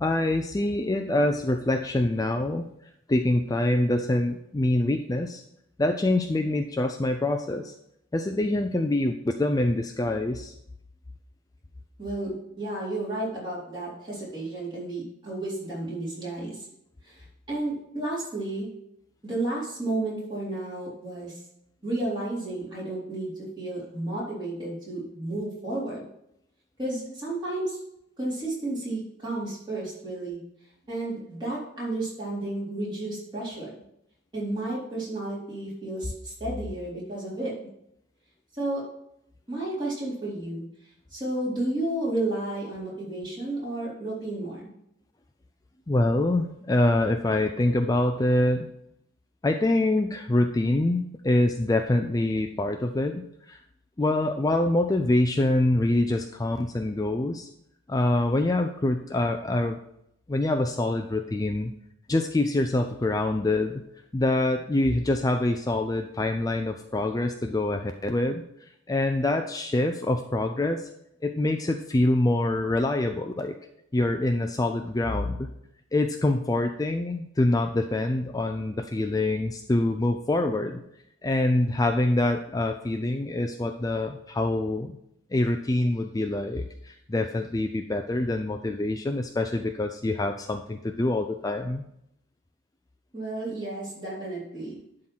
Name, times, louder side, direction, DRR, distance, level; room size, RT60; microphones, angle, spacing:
voice 1, 0.0-2.7 3.1-5.4 5.8-7.7 8.1-10.5 45.9-48.7 49.4-53.6 54.0-57.5 57.9-59.8 60.3-61.7 62.1-63.8 64.1-68.4 68.9-70.9 71.2-73.6 73.9-75.5 75.9-80.8 81.2-84.9 85.3-91.8, left 2 dB, 20° left, 6 dB, 0.4 m, -25 dB
voice 2, 12.0-16.7 17.0-18.7 19.2-21.4 21.8-23.3 23.6-26.0 26.8-27.8 28.2-30.4 30.9-33.7 34.3-37.7 38.5-38.8 39.5-40.7 41.1-44.7 93.1-94.8, right 2 dB, 25° right, -6 dB, 3.9 m, -32 dB
11.5 x 3.8 x 6.0 m, 0.76 s
head